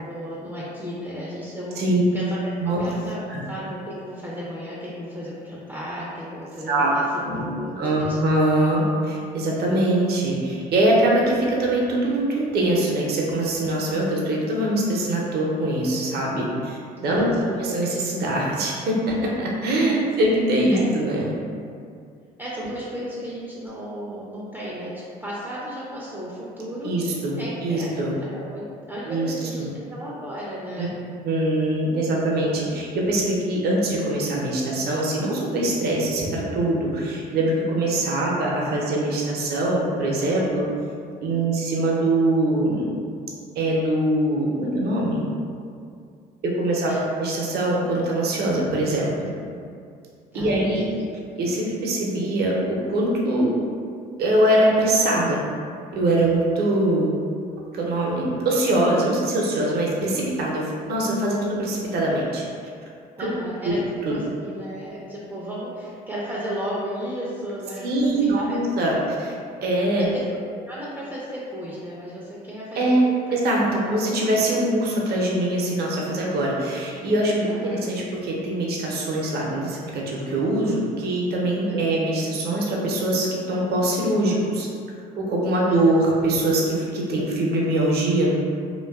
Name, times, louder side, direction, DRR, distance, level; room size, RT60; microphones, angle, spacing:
voice 1, 0.0-1.8 2.1-3.2 3.5-8.2 17.1-17.5 19.9-20.2 20.7-20.9 22.4-26.9 27.4-30.9 46.8-47.0 50.3-50.9 63.2-63.8 64.1-68.6 68.9-69.0 70.0-70.2 70.5-73.4 73.7-74.0 77.4-77.8 81.7-81.9 85.7-85.9, equal, 10° right, -7 dB, 0.4 m, -34 dB
voice 2, 7.8-21.3 26.8-28.1 29.1-29.3 29.6-29.7 30.8-30.9 31.2-40.7 41.2-42.9 43.6-45.2 46.4-46.9 47.2-49.3 50.3-50.9 51.4-53.5 54.2-55.4 55.9-57.2 57.7-62.4 63.2-63.4 63.6-63.7 64.0-64.2 67.8-69.0 69.6-70.1 72.8-73.0 73.3-84.7 85.2-88.4, right 1 dB, 50° right, -3 dB, 0.6 m, -23 dB
2.5 x 2.2 x 2.2 m, 2.3 s
hypercardioid pair, 65°, 20 cm